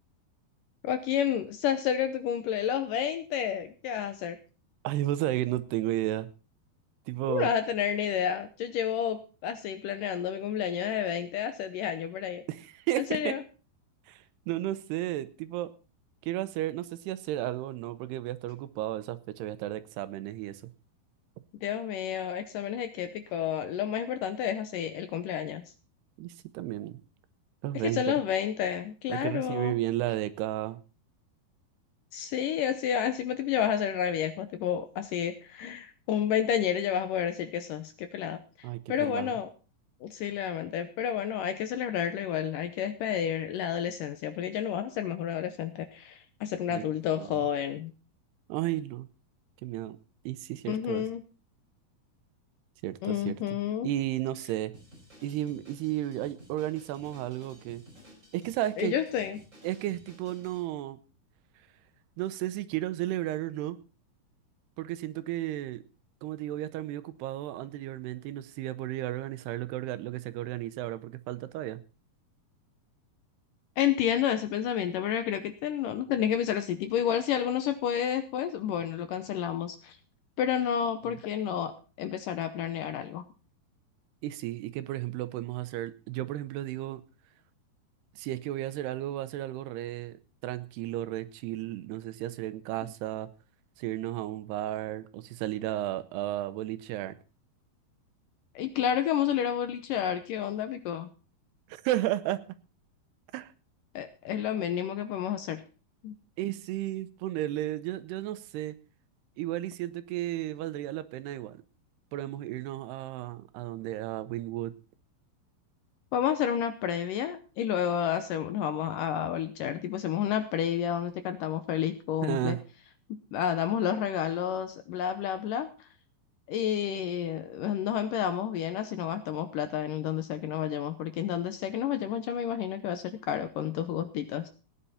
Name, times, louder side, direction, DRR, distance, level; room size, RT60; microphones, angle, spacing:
voice 1, 0.8-4.4 7.3-12.4 13.0-13.4 21.6-25.6 27.7-29.7 32.1-39.5 40.0-47.9 50.7-51.2 53.0-53.9 58.8-59.4 73.8-80.0 80.4-83.3 98.6-101.1 104.0-105.6 106.0-106.2 116.1-122.6 123.3-125.7 126.5-134.5, left 9 dB, 75° left, 9 dB, 2.1 m, -30 dB
voice 2, 4.8-6.3 7.1-7.5 12.5-13.3 14.1-15.7 16.2-20.6 26.2-27.0 27.6-28.2 29.1-30.8 38.6-39.3 46.7-46.8 47.2-47.4 48.5-49.1 49.6-50.0 50.3-51.0 52.8-53.4 53.8-54.7 55.2-57.8 58.3-58.9 59.6-61.0 62.2-63.8 64.8-65.8 66.2-71.8 81.0-81.1 84.2-87.0 88.2-90.2 90.4-93.3 93.8-97.2 101.7-102.4 103.3-103.5 106.4-108.8 109.4-111.6 112.1-114.7 122.2-122.6, right 14 dB, 90° right, 13 dB, 2.9 m, -33 dB
Drum kit, 54.7-60.6, equal, 20° right, 5.2 m, -54 dB
17.0 x 9.9 x 4.2 m, 0.35 s
omnidirectional pair, 4.6 m